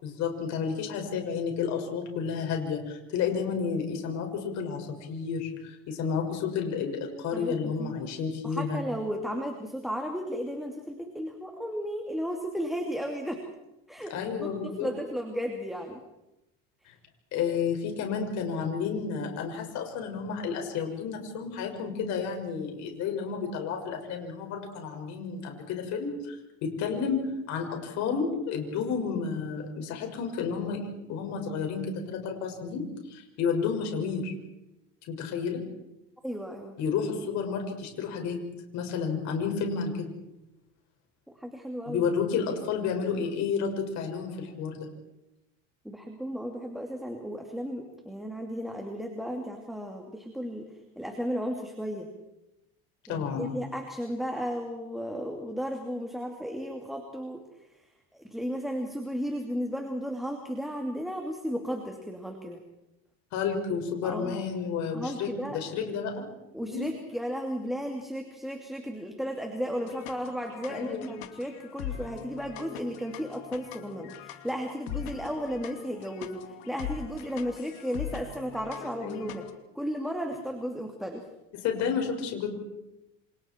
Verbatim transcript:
بالضبط، ما تعمليكيش حساسية في عينِك، الأصوات كلّها هادية، تلاقي دايمًا ي يسمّعوكِ صوت العصافير، يسمّعوكِ صوت ال ال القرية اللي هُم اهم، عايشين فيها. وحتى لو اتعملت بصوت عربي تلاقي دايمًا صوت البيت اللي هو أمي، اللي هو الصوت الهادي أوي ده، صوت أيوه طفلة، بالضبط. طفلة بجد يعني. آآ في كمان كانوا عاملين أنا حاسة أصلًا إن هُم الآسيويين نَفْسهم حياتهم كده يعني زي اللي هُم بيطلّعوها في الأفلام، إن هُم برضه كانوا عاملين قبل كده فيلم بيتكلّم عن أطفال ادّوهم مساحتهم في إن هُم إيه، وهُم صغيّرين كده تلات، أربع سنين بيودّوهم مشاوير، أنتِ متخيّلة؟ أيوه، أيوه. يروحوا السوبر ماركت يشتروا حاجات مثلًا، عاملين فيلم عن كده. لأ حاجة حلوة أوي. بيوروكِ الأطفال بيعملوا إيه، إيه ردّة فعلهم في الحوار ده. باحبهم أوي، باحب أساسًا وأفلام يعني أنا عندي هنا الولاد بقى أنتِ عارفة بيحبوا ال الأفلام العنف شوية، يعني تلاقيها فيها طبعًا. أكشن بقى و وضرب ومش عارفة إيه وخبط و تلاقيه مثلًا السوبر هيروز بالنسبة لهم دول هالك ده عندنا بُصّي مُقدّس كده هالك ده. هالك آه، وسوبرمان و هالك وشريك، ده ده شريك ده بقى وشريك يا لهوي بلال، شريك، شريك، شريك التلات أجزاء والّا مش عارفة أربع أجزاء لازمًا أيوه. شريك كل شوية، هاتي لي بقى الجزء اللي كان فيه الأطفال الصغننة، لأ هاتي لي الجزء الأول لمّا لسه هيتجوزوا، لأ هاتي لي الجزء لمّا شريك لسه أساسًا ما اتعرّفش على فيونا، كل مرّة نختار جزء مختلف. تصدقي ما شُفتش الجزء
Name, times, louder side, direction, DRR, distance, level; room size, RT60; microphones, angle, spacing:
voice 1, 0.0-8.8 14.1-14.9 16.9-17.0 17.3-26.4 26.6-27.2 27.5-34.3 35.1-35.6 36.8-38.4 38.7-40.1 41.9-44.8 53.1-53.6 63.3-66.3 66.6-66.9 70.7-71.1 79.0-79.2 81.5-82.5, left 6 dB, 60° left, 3 dB, 5.9 m, -31 dB
voice 2, 7.3-8.0 8.4-13.4 13.9-14.1 14.4-16.0 36.2-36.7 41.4-42.1 45.8-50.7 51.0-52.1 53.1-57.4 58.1-62.6 64.0-64.4 64.9-65.6 66.5-79.4 79.7-81.2, equal, ahead, 2 dB, 2.7 m, -34 dB
sound 1, 69.8-79.5, left 10 dB, 85° left, 2.4 m, -41 dB
28.5 x 27.5 x 4.6 m, 0.92 s
cardioid pair, 130°, 32 cm